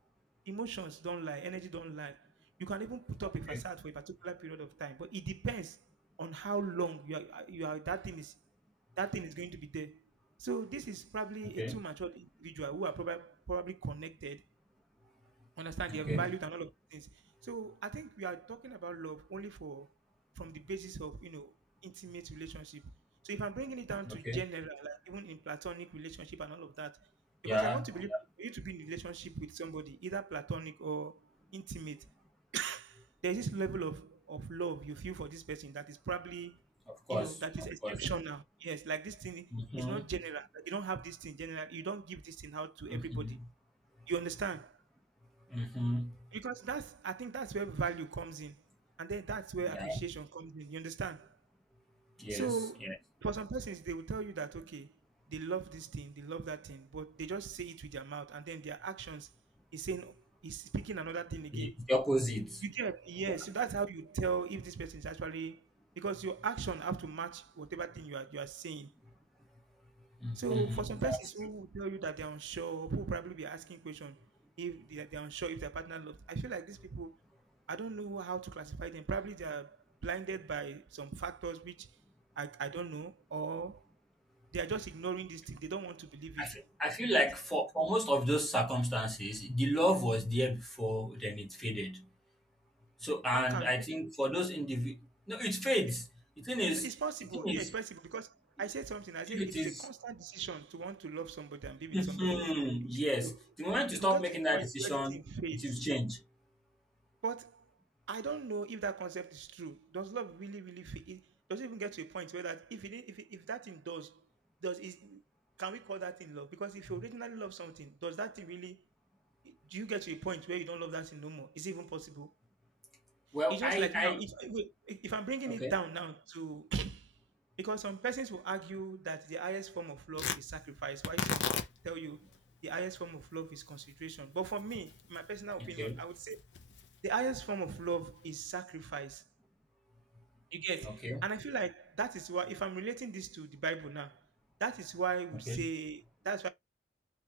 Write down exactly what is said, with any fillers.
Emotions don't lie, energy don't lie. You can even put up a facade for a particular period of time, but it depends on how long you are, you are that thing is that thing is going to be there. So this is probably a too Okay. mature individual who are probably probably connected, understand their Okay. values and all of these things. So I think we are talking about love only for from the basis of you know intimate relationship. So if I'm bringing it down to Okay. general, like even in platonic relationship and all of that, because I want to Yeah. believe for you to be in a relationship with somebody, either platonic or intimate, there's this level of of love you feel for this person that is probably Of you know course. that is Of course. exceptional. Yes, like this thing is not Mm-hmm. general. Like you don't have this thing general. You don't give this thing out to everybody. Mm-hmm. You understand? Mm-hmm. Because that's I think that's where value comes in, and then that's where Yeah. appreciation comes in. You understand? Yes. So Yes. for some persons, they will tell you that okay, they love this thing, they love that thing, but they just say it with their mouth, and then their actions is saying is speaking another thing again. It's the opposite. You get Yeah. yes. So that's how you tell if this person is actually because your action have to match whatever thing you are you are saying. So for some Mm-hmm. persons That's who will tell you that they're unsure, who will probably be asking question if they, they're unsure if their partner loves, I feel like these people, I don't know how to classify them. Probably they are blinded by some factors which I, I don't know, or they are just ignoring this thing. They don't want to believe I it. feel, I feel like for, for most of those circumstances, the love was there before, then it faded. So, How and can I think for those individuals, no, it fades. The thing no, is, it's the thing possible? Yeah, it's is, possible because I said something. I said if it it is a is, constant decision to want to love somebody and be with somebody. mhm, yes, So the moment you to stop get to making a that point where the thing decision, it will fades. change. But I don't know if that concept is true. Does love really, really fit? It does it even get to a point where that if it if it, if that thing does does is can we call that thing love? Because if you originally love something, does that thing really do you get to a point where you don't love that thing no more? Is it even possible? It's Well, just I, like now, I, if wait, if I'm bringing it okay, down now to because some persons will argue that the highest form of love is sacrifice, while some will tell you the highest form of love is consideration. But for me, in my personal opinion, okay, I would say the highest form of love is sacrifice. You get? okay, And I feel like that is why, if I'm relating this to the Bible now, that is why I would okay, say that's why.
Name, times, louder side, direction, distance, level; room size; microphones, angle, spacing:
voice 1, 0.5-2.2 2.6-5.8 6.2-8.3 9.0-10.0 10.4-14.4 15.6-17.1 17.4-19.9 20.4-21.5 21.8-22.8 23.2-27.0 27.4-28.1 28.4-31.2 31.5-32.0 32.5-33.0 33.2-36.6 37.1-39.5 39.8-43.4 44.1-44.7 46.3-48.6 49.0-51.3 52.3-52.8 53.2-54.9 55.3-59.3 59.7-60.1 60.4-61.7 62.6-65.6 66.0-68.9 70.4-74.2 74.6-77.2 77.7-79.8 80.0-81.9 82.4-83.8 84.5-86.5 87.0-87.3 93.3-93.7 96.6-98.3 98.6-102.2 103.2-103.4 103.9-104.2 104.5-105.7 107.2-107.6 108.1-111.2 111.5-114.2 114.6-115.2 115.6-118.8 119.4-122.3 123.5-127.1 127.6-131.5 131.8-132.2 132.6-136.4 137.0-139.2 140.5-144.2 144.6-146.5, right 5 dB, 85° right, 0.5 m, -39 dB
voice 2, 15.9-16.3 24.1-24.4 27.4-27.8 28.1-28.2 36.9-37.3 37.8-38.0 39.5-40.0 42.9-43.3 45.5-46.1 49.7-50.0 52.2-52.5 52.8-53.0 61.5-62.6 63.3-63.4 70.2-71.2 86.4-92.1 93.0-95.0 95.3-96.1 96.4-96.9 97.3-97.7 99.3-99.9 101.9-105.2 105.5-106.2 123.3-124.2 125.6-125.7 135.6-136.0 140.8-141.2 145.5-145.6, equal, ahead, 1.0 m, -33 dB
Tearing, 130.1-138.5, left 6 dB, 75° left, 0.6 m, -41 dB
3.1 x 2.9 x 3.5 m
head